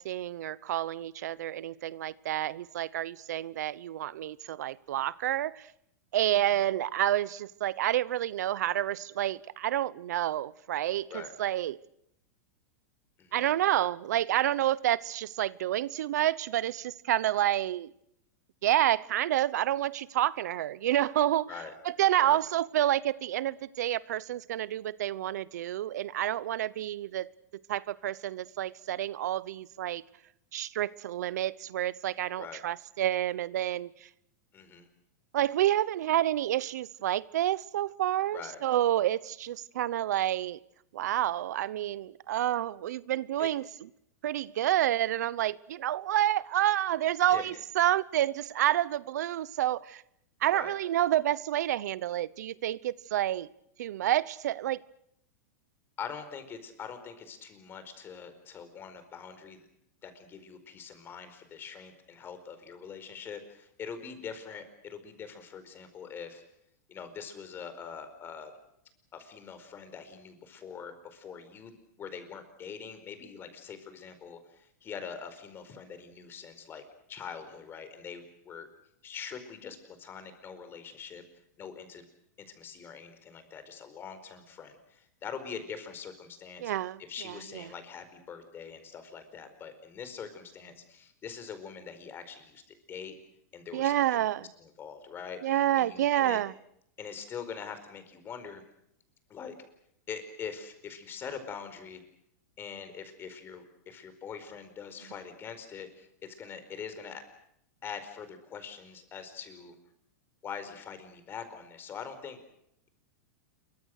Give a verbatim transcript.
texting or calling each other, anything like that. He's like, "Are you saying that you want me to like block her?" And I was just like, I didn't really know how to res- like, I don't know, right? Because Right. like I don't know, like I don't know if that's just like doing too much, but it's just kind of like, yeah, kind of. I don't want you talking to her, you know? Right. But then I Right. also feel like at the end of the day, a person's going to do what they want to do. And I don't want to be the, the type of person that's like setting all these like strict limits where it's like, I don't Right. trust him. And then Mhm. like we haven't had any issues like this so far. Right. So it's just kind of like, wow. I mean, oh, we've been It doing s- pretty good. And I'm like, you know what? Oh, there's always yeah. something just out of the blue. So I don't Right. really know the best way to handle it. Do you think it's like too much to like, I don't think it's I don't think it's too much to to want a boundary th- that can give you a peace of mind for the strength and health of your relationship. It'll be different. It'll be different, for example, if you know this was a a, a a female friend that he knew before before you where they weren't dating, maybe like say for example he had a, a female friend that he knew since like childhood, right, and they were strictly just platonic, no relationship, no inti- intimacy or anything like that, just a long-term friend. That'll be a different circumstance yeah, if she yeah, was saying yeah. like happy birthday and stuff like that. But in this circumstance, this is a woman that he actually used to date, and there was some Yeah, intimacy involved, right? and yeah, you and it yeah. and it's still going to have to make you wonder, like, i- if if you set a boundary, and if if your if your boyfriend does fight against it, it's gonna it is gonna a- add further questions as to why is he fighting me back on this. So I don't think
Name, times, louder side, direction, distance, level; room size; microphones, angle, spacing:
voice 1, 0.0-5.7 6.1-11.8 13.3-17.9 18.6-21.5 21.8-27.3 27.7-30.0 30.5-34.1 35.3-40.6 40.9-43.7 44.2-50.0 50.4-53.5 53.8-54.8 86.6-87.0 93.7-94.5 95.4-96.5, right 13 dB, 75° right, 0.9 m, -29 dB
voice 2, 13.2-13.5 21.5-21.7 22.2-22.4 32.4-32.6 34.5-34.9 38.3-38.6 43.4-43.5 47.2-47.6 50.5-50.7 56.0-59.6 60.0-66.4 66.9-68.5 69.1-76.8 77.1-78.7 79.0-81.2 81.6-82.0 82.4-86.7 87.0-92.6 92.9-93.1 93.5-96.4 97.0-98.6 99.3-99.5 100.1-102.0 102.6-107.2 107.8-109.7 110.4-112.4, left 6 dB, 25° left, 4.7 m, -43 dB
28.0 x 24.0 x 6.6 m
supercardioid pair, 140°, 9 cm